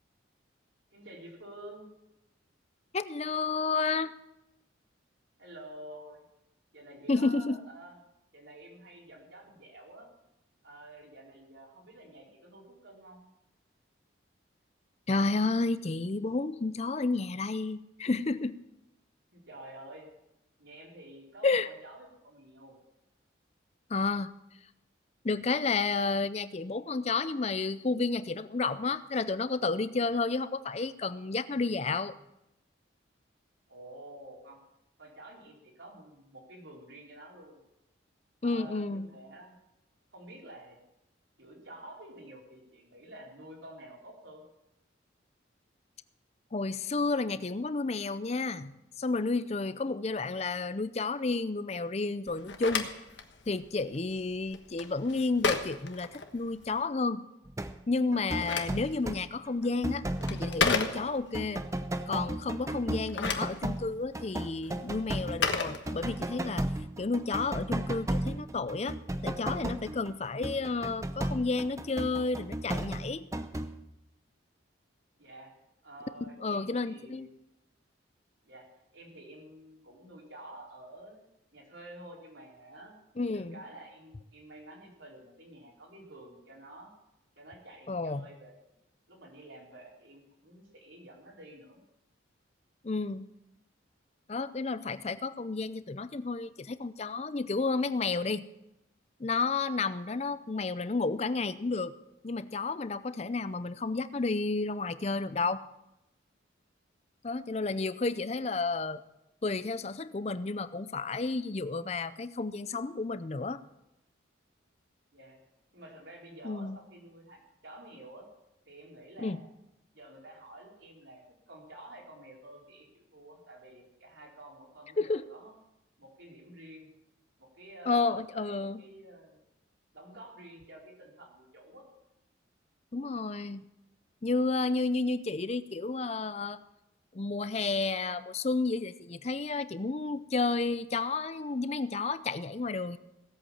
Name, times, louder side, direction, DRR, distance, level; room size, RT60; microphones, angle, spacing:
voice 1, 0.9-1.9 5.4-6.2 6.7-8.0 8.3-10.1 10.6-13.3 19.3-20.1 20.6-22.8 33.7-34.6 35.0-37.6 38.4-39.6 40.1-40.8 41.4-44.4 75.2-75.5 75.8-77.3 78.4-81.2 81.5-83.0 83.3-86.9 87.4-88.6 89.1-91.8 115.1-115.4 115.7-118.3 118.7-119.5 119.9-121.2 121.5-125.6 126.0-126.9 127.4-129.4 129.9-131.9, right 1 dB, 75° right, -2 dB, 4.1 m, -50 dB
voice 2, 2.9-4.1 7.1-7.6 15.1-18.6 21.4-21.7 23.9-24.3 25.2-32.1 38.4-39.1 46.5-52.9 53.5-57.2 57.9-60.0 60.3-61.6 62.1-66.6 67.0-73.3 76.4-77.3 83.2-83.6 87.9-88.2 92.8-93.3 94.3-98.5 99.2-101.9 102.2-105.6 107.2-109.0 109.4-113.6 116.4-116.8 119.2-119.4 125.0-125.2 127.9-128.8 132.9-133.6 134.2-136.6 137.1-143.0, left 3 dB, 35° left, 14 dB, 0.5 m, -31 dB
Telephone, 52.3-56.8 58.0-61.4 62.9-66.5, left 5 dB, 70° left, 1.3 m, -35 dB
sound 1, 57.5-57.8 58.1-61.1 61.3-73.8, right 1 dB, 15° right, 0.6 m, -35 dB
17.0 x 8.3 x 7.2 m, 0.91 s
head